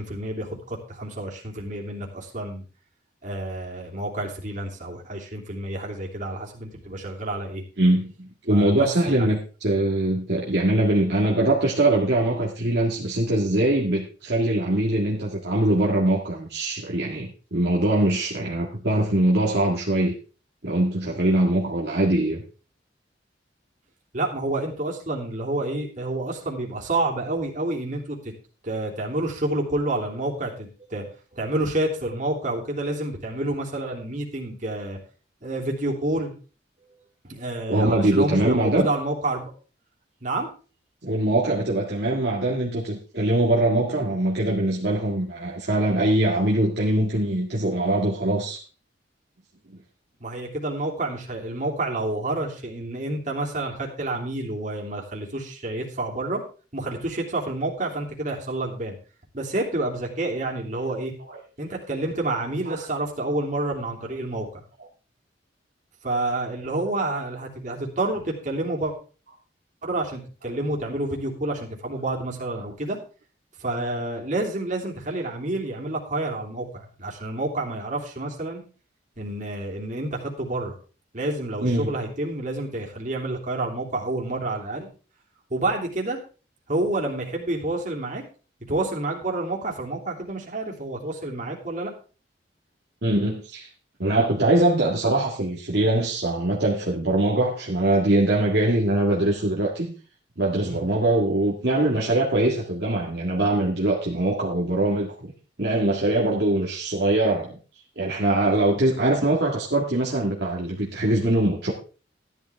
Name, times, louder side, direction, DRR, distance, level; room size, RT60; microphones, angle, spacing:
voice 1, 0.0-2.6 3.2-7.6 8.5-9.3 24.1-28.3 28.6-35.0 35.4-36.3 37.3-39.5 40.2-40.5 50.2-56.4 56.7-59.0 59.3-61.1 61.6-64.6 66.0-68.9 69.8-73.0 73.6-78.6 79.2-80.7 81.1-84.9 85.5-86.2 86.7-88.2 88.7-91.9 100.7-100.8 108.7-108.9, right 2 dB, 40° right, -1 dB, 3.1 m, -29 dB
voice 2, 7.8-20.2 20.6-22.4 37.7-38.8 41.0-48.6 61.3-61.4 62.7-62.8 81.6-81.9 93.0-93.7 94.0-99.9 100.4-105.1 105.6-107.6 108.0-111.7, right 1 dB, 60° right, -3 dB, 1.9 m, -22 dB
13.5 x 11.0 x 3.5 m, 0.36 s
head